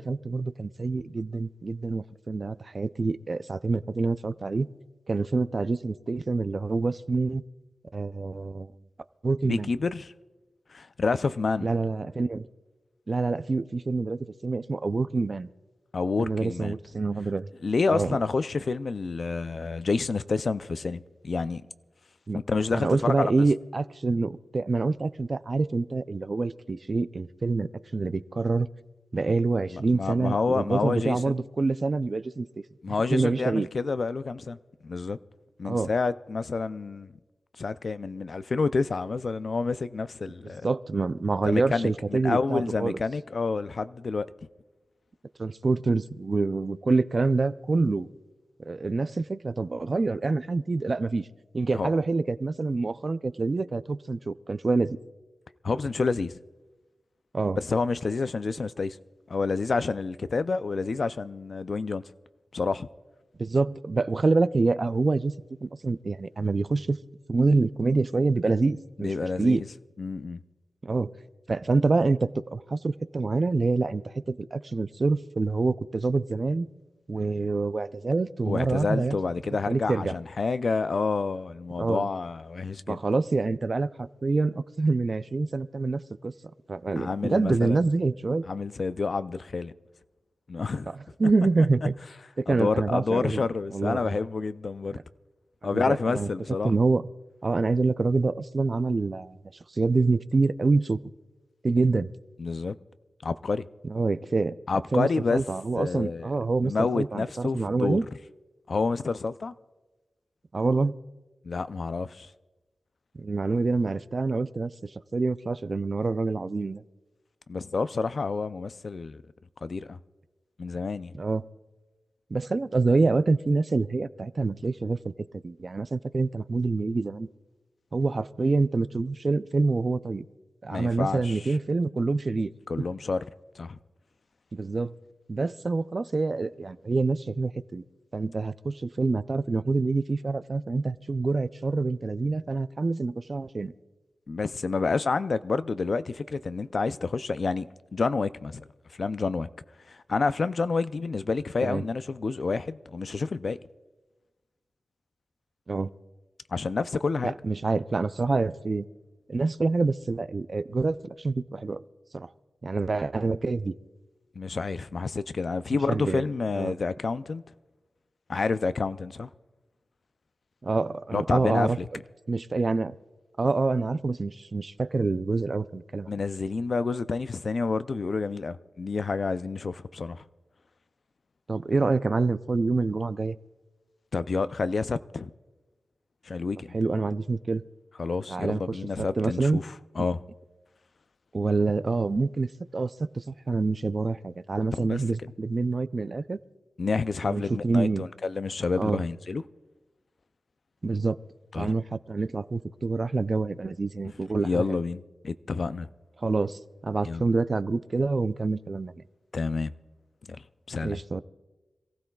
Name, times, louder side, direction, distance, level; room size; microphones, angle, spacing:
voice 1, 0.0-4.7 5.1-7.4 7.9-8.7 9.2-9.7 11.6-12.5 13.1-15.5 16.2-17.5 17.9-18.2 22.3-22.4 22.7-28.7 29.1-32.5 33.1-33.7 35.6-35.9 40.6-43.0 45.4-48.1 48.7-51.3 51.5-55.0 57.3-57.6 63.4-65.3 65.6-67.0 67.3-69.6 70.8-71.1 71.5-76.7 77.1-79.2 79.7-80.1 81.8-82.1 82.9-86.3 86.7-88.4 90.9-91.9 92.4-94.2 95.7-96.3 96.6-97.0 97.4-99.4 99.7-101.0 101.6-102.1 103.9-104.6 104.9-108.1 110.5-111.0 113.2-116.8 121.2-121.4 122.3-125.1 125.4-127.3 127.9-130.2 130.6-132.5 134.5-134.9 135.3-137.8 138.1-143.7 151.6-151.8 155.7-155.9 157.2-158.9 159.3-161.8 162.1-162.3 162.6-163.7 165.9-166.3 166.5-166.7 170.6-172.0 172.3-172.9 173.4-176.1 181.5-183.4 186.7-187.6 188.3-189.6 191.3-196.4 197.2-198.1 198.8-199.0 200.8-201.2 201.6-204.8 206.2-209.0 210.8-211.2, right 3 dB, 45° right, 0.4 m, -26 dB
voice 2, 9.4-10.1 10.7-11.7 15.9-16.7 17.6-21.6 22.5-23.3 29.7-31.4 32.8-34.6 34.8-35.2 35.6-37.1 37.6-40.7 41.4-44.3 51.7-51.9 55.6-56.4 57.6-59.0 59.3-62.0 62.5-62.9 69.0-69.6 70.0-70.4 78.4-83.0 87.0-87.9 88.5-89.7 90.5-90.9 92.5-95.0 95.6-96.7 102.4-102.8 103.2-103.7 104.7-105.4 105.8-106.3 106.6-108.0 108.7-109.5 111.4-112.3 117.5-119.2 119.6-120.0 120.6-121.1 130.7-131.6 132.7-133.2 133.6-133.8 144.3-148.6 149.0-149.5 149.9-153.6 156.5-157.3 164.4-167.4 168.3-169.3 171.1-171.9 176.1-180.2 184.1-185.3 186.2-186.8 188.0-190.2 194.8-195.0 196.8-199.4 201.5-201.7 204.4-205.9 207.0-207.2 209.3-209.7 210.3-211.0, left 4 dB, 60° left, 0.4 m, -29 dB
26.5 x 15.5 x 2.3 m
wide cardioid pair, 80°, 0 cm